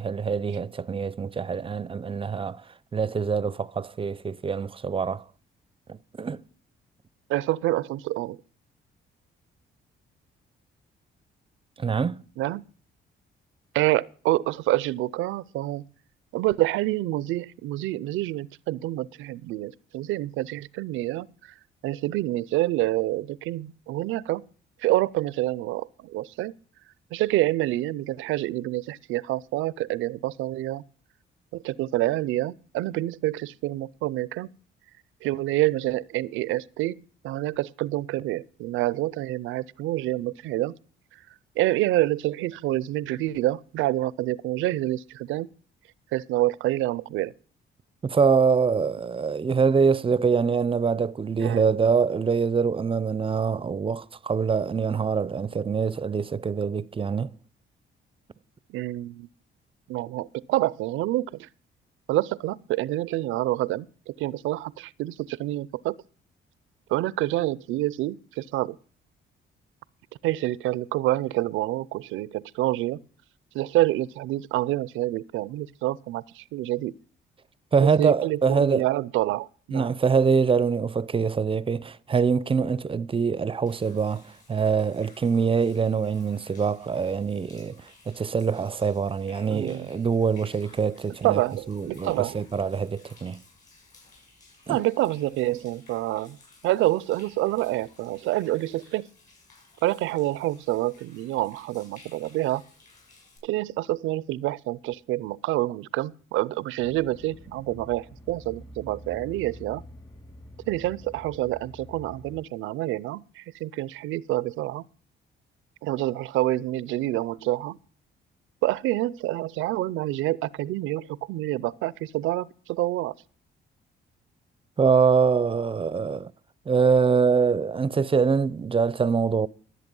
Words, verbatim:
هل هذه التقنيات متاحة الآن أم أنها لا تزال فقط في في في المختبرات؟ أيسر غير أفهم سؤال. نعم. نعم. آه، سوف أجيبك. فالوضع حاليا مزيج مزيج مزيج من التقدم والتحديات. توزيع مفاتيح الكمية على سبيل المثال، آه، لكن هناك في أوروبا مثلا و- والصين مشاكل عملية مثل الحاجة إلى بنية تحتية خاصة كالآليات البصرية والتكلفة العالية. أما بالنسبة للتشفير المطلوب منك في ولايات مثلا إن إي إس تي فهناك تقدم كبير في المعاهد الوطنية مع التكنولوجيا المتحدة، يعني يعمل على توحيد خوارزميات جديدة بعضها قد يكون جاهزا للاستخدام في السنوات القليلة المقبلة. فهذا يا صديقي يعني أن بعد كل هذا لا يزال أمامنا وقت قبل أن ينهار الإنترنت، أليس كذلك يعني؟ أمم، نعم، بالطبع فهذا ممكن. فلا تقلق، الإنترنت لن ينهار غدا، لكن بصراحة التحدي ليس تقنيا فقط، فهناك جانب سياسي اقتصادي. تخيل الشركات الكبرى مثل البنوك وشركات التكنولوجيا ستحتاج إلى تحديث أنظمتها بالكامل لتتوافق مع التشفير الجديد، فهذا وسيكلف فهذا مليارات الدولار. نعم، نعم. فهذا يجعلني أفكر يا صديقي، هل يمكن أن تؤدي الحوسبة آه، الكمية إلى نوع من سباق آه، يعني آه، التسلح السيبراني، يعني أمم، دول وشركات بالطبع تتنافس بالطبع للسيطرة على هذه التقنية؟ نعم بالطبع صديقي ياسين. فهذا هو هذا سؤال رائع. فسأجد أن يستفيد فريقي حول الحوسبة في اليوم خضر ما سبق بها. كنت أستثمر في البحث عن تشفير مقاوم للكم وأبدأ بتجربته في أنظمة غير حساسة لاختبار فعاليتها. ثالثا سأحرص على أن تكون أنظمتنا مرنة بحيث يمكن تحديثها بسرعة عندما تصبح الخوارزميات الجديدة متاحة. وأخيرا سأتعاون مع الجهات الأكاديمية والحكومية للبقاء في صدارة التطورات. ف آه، أنت فعلا جعلت الموضوع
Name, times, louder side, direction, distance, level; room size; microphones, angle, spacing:
voice 1, 0.0-5.2 5.9-6.4 11.8-12.2 48.0-57.4 77.7-78.9 79.7-91.4 91.7-93.4 94.7-94.8 124.8-126.3 126.7-129.5, right 5 dB, 25° right, 0.5 m, -24 dB
voice 2, 7.3-8.4 12.4-12.7 13.7-15.8 16.3-21.3 21.8-24.4 24.8-26.5 27.1-30.8 31.5-34.5 35.2-40.7 41.6-45.5 46.1-47.3 51.4-51.7 58.7-59.3 59.9-61.5 62.1-66.0 66.9-68.8 70.2-73.0 73.5-76.9 77.8-79.9 89.5-89.9 91.2-92.4 94.7-96.4 96.6-99.1 99.8-102.6 103.4-109.8 110.7-114.8 115.8-117.8 118.6-123.1, right 16 dB, 90° right, 0.5 m, -27 dB
Human voice / Rain / Stream, 83.7-103.4, left 3 dB, 40° left, 8.0 m, -56 dB
sound 1, 106.8-112.4, equal, 20° left, 1.9 m, -46 dB
13.5 x 7.8 x 5.3 m
cardioid pair, 90°, 20 cm